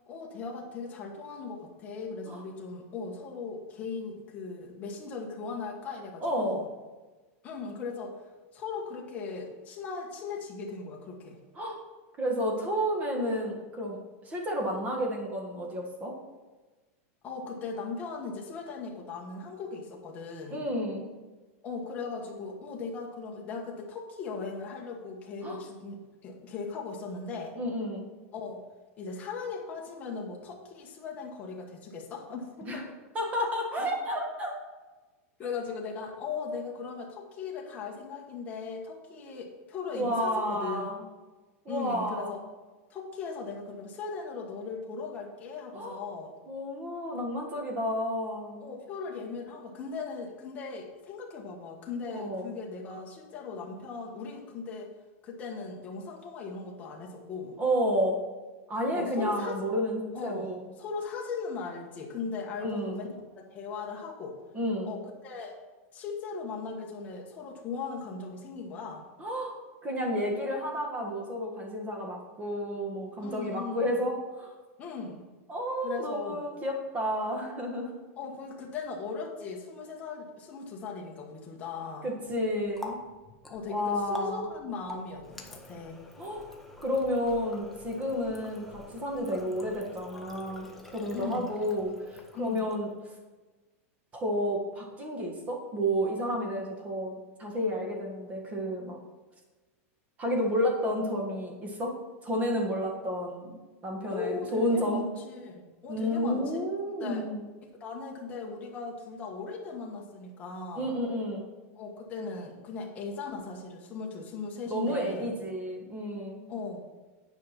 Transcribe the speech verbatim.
어, 대화가 되게 잘 통하는 것 같아. 그래서 우리 좀 어, 서로 개인 그 메신저를 교환할까 이래가지고. 어. 응, 그래서 서로 그렇게 친하, 친해지게 된 거야, 그렇게. 그래서 처음에는 그럼 실제로 만나게 된 건 어디였어? 어, 그때 남편은 이제 스웨덴에 있고 나는 한국에 있었거든. 응. 어, 그래가지고, 어, 내가 그러면, 내가 그때 터키 여행을 하려고 계획을 주, 계획하고 있었는데, 응, 응. 어, 이제 사랑에 빠지면은 뭐 터키, 스웨덴 거리가 돼주겠어? 그래가지고 내가, 어, 내가 그러면 터키를 갈 생각인데, 터키 표를 이미 샀었거든. 응, 그래서 터키에서 내가 그러면 스웨덴으로 너를 보러 갈게 하고서 너무 낭만적이다. 어, 표를 예매를 한 거야. 근데는, 근데 생각해봐봐. 근데 어. 그게 내가 실제로 남편, 우리 근데 그때는 영상통화 이런 것도 안 했었고. 어, 아예 어, 그냥 사진, 모르는 채로. 어, 서로 사진은 알지. 근데 알고 보면 음. 대화를 하고. 음. 어, 그때 실제로 만나기 전에 서로 좋아하는 감정이 생긴 거야. 그냥 얘기를 하다가 뭐 서로 관심사가 맞고 뭐 감정이 음. 맞고 해서 응. 어, 그래서 너무 귀엽다. 어, 그, 그때는 어렸지. 스물세 살, 스물두 살이니까 우리 둘 다. 그치. 어, 되게 순수한 마음이었던 것 같아. 그러면 지금은 같이 산지 되게 오래됐잖아. 결혼도 음. 하고. 그러면 더 바뀐 게 있어? 뭐 이 사람에 대해서 더 자세히 알게 됐는데 그 막 자기도 몰랐던 점이 있어? 전에는 몰랐던 남편의 오, 좋은 점? 많지. 어, 되게 음. 많지. 네. 나는 근데 우리가 둘 다 어릴 때 만났으니까 응, 응, 응. 어, 그때는 그냥 애잖아, 사실은. 스물둘, 스물셋인데. 너무 애기지. 응. 어.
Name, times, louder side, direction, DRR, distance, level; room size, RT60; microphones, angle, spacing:
voice 1, 0.1-6.7 7.4-8.2 8.5-11.4 17.2-20.6 21.6-27.5 28.3-28.6 29.0-32.9 35.4-40.8 41.7-42.4 42.9-46.3 48.6-54.9 55.2-57.6 58.9-59.6 60.1-63.1 63.5-64.4 64.9-65.6 65.9-69.1 73.2-73.8 74.8-75.3 75.8-76.4 78.2-82.1 83.5-86.0 91.1-91.5 92.3-92.7 104.1-106.6 107.0-107.2 107.8-110.9 111.7-115.3 116.5-116.8, left 4 dB, 20° left, -1 dB, 1.3 m, -38 dB
voice 2, 6.2-6.6 11.5-11.8 12.2-14.0 14.2-16.1 20.5-21.1 25.4-25.6 27.5-28.1 32.7-32.8 33.1-34.5 39.9-41.0 41.6-42.4 45.7-46.0 46.5-48.7 52.0-52.5 57.6-58.2 58.7-60.7 62.6-63.0 64.5-64.9 69.2-69.5 69.8-74.5 75.5-77.9 82.0-83.0 83.7-84.5 86.2-86.4 86.8-90.7 90.9-92.9 94.1-99.0 100.2-101.9 102.2-105.0 105.9-107.4 110.7-111.4 114.7-116.4, equal, 20° right, 1 dB, 1.5 m, -31 dB
Water tap faucet, 82.2-93.0, left 2 dB, 5° left, 0.6 m, -47 dB
9.6 x 5.2 x 5.8 m, 1.2 s
supercardioid pair, 175°, 8 cm